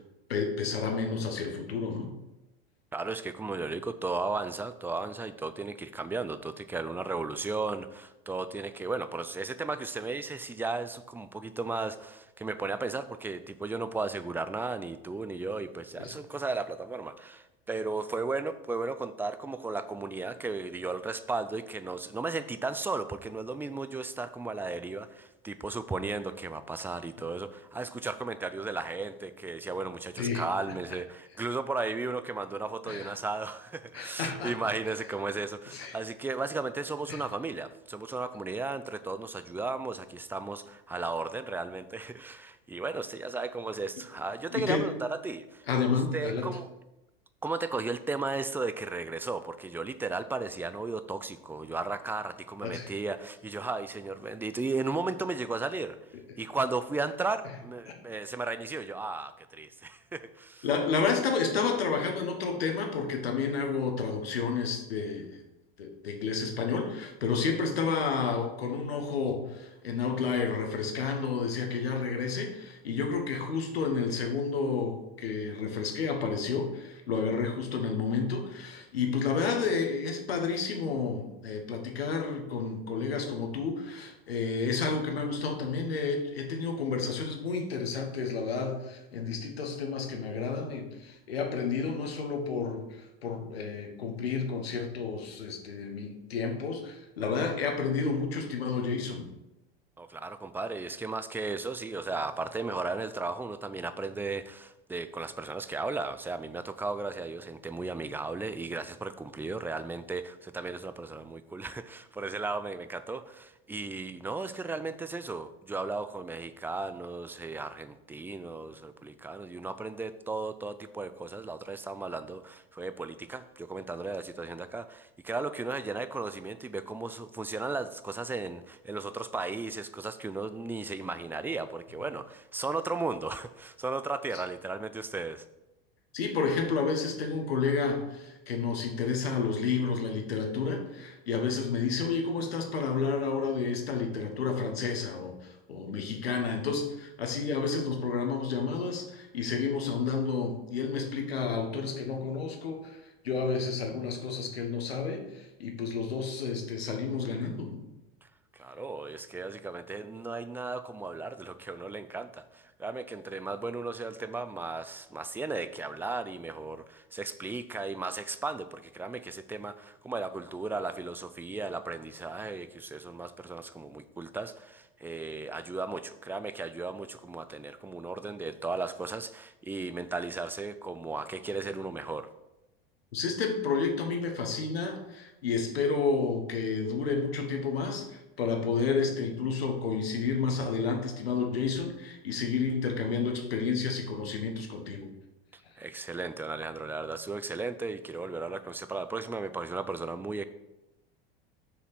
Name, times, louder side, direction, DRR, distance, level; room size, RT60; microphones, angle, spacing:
voice 1, 0.3-2.1 16.0-16.1 30.2-30.4 30.9-31.0 32.9-33.1 33.9-34.5 35.7-36.0 37.1-37.2 44.5-44.9 45.7-46.6 52.6-52.9 57.9-58.0 60.6-65.4 65.8-99.3 136.1-157.8 183.1-195.1, left 5 dB, 85° left, 4 dB, 1.3 m, -31 dB
voice 2, 2.9-46.7 47.4-56.0 56.4-60.7 100.0-135.5 158.5-182.3 195.5-200.4, right 3 dB, 5° right, 12 dB, 0.4 m, -35 dB
6.8 x 4.9 x 5.9 m, 0.96 s
hypercardioid pair, 85°, 30 cm